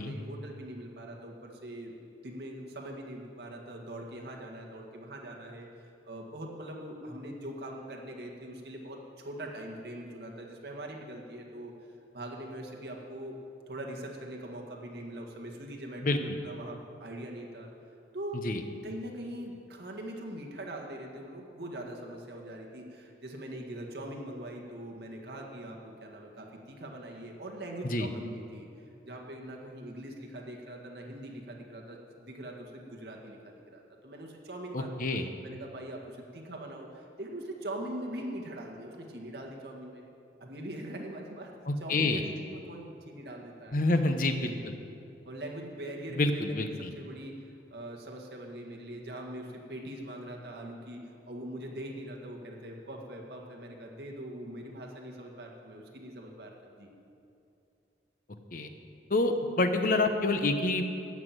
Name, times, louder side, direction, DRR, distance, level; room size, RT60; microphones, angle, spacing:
voice 1, 0.0-1.9 2.2-11.7 12.1-13.4 13.7-17.7 18.1-18.5 18.8-28.7 29.0-35.1 35.4-40.0 40.4-41.5 41.8-43.8 44.4-44.7 45.2-47.3 47.7-51.0 51.3-56.9, right 1 dB, 65° right, 0 dB, 1.8 m, -42 dB
voice 2, 16.0-16.4 18.4-18.6 27.9-28.1 34.7-35.3 41.7-42.2 43.7-44.5 46.2-46.9 58.5-58.7 59.1-60.9, left 2 dB, 50° left, 7 dB, 0.9 m, -27 dB
14.5 x 5.9 x 9.2 m, 2.6 s
head